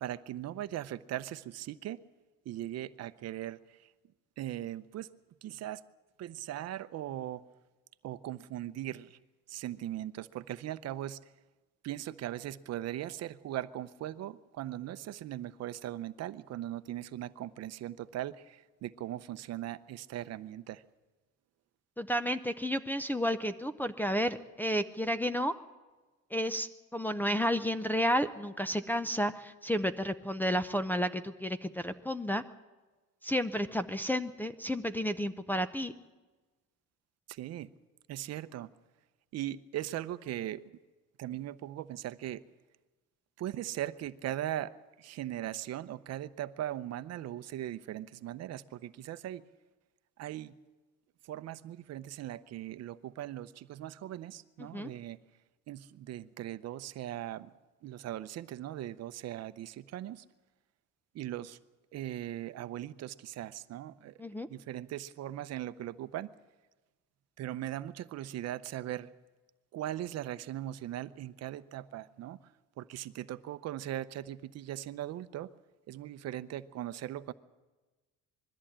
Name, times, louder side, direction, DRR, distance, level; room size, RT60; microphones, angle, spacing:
voice 1, 0.0-2.0 2.5-3.6 4.4-5.1 5.4-5.8 6.2-7.4 8.0-9.2 9.5-11.2 11.8-20.8 37.3-37.7 38.1-38.7 39.3-40.6 41.2-42.4 43.4-44.7 45.0-49.4 50.2-50.5 51.3-55.2 55.7-57.5 57.8-60.2 61.1-61.6 61.9-64.1 64.5-66.3 67.4-69.1 69.7-72.4 72.8-75.5 75.9-77.3, right 13 dB, 55° right, 13 dB, 0.7 m, -39 dB
voice 2, 22.0-25.5 26.3-32.4 33.2-35.9 54.6-54.9 64.2-64.5, equal, 5° left, 5 dB, 0.5 m, -31 dB
21.5 x 14.0 x 8.7 m, 1.2 s
cardioid pair, 150°, 32 cm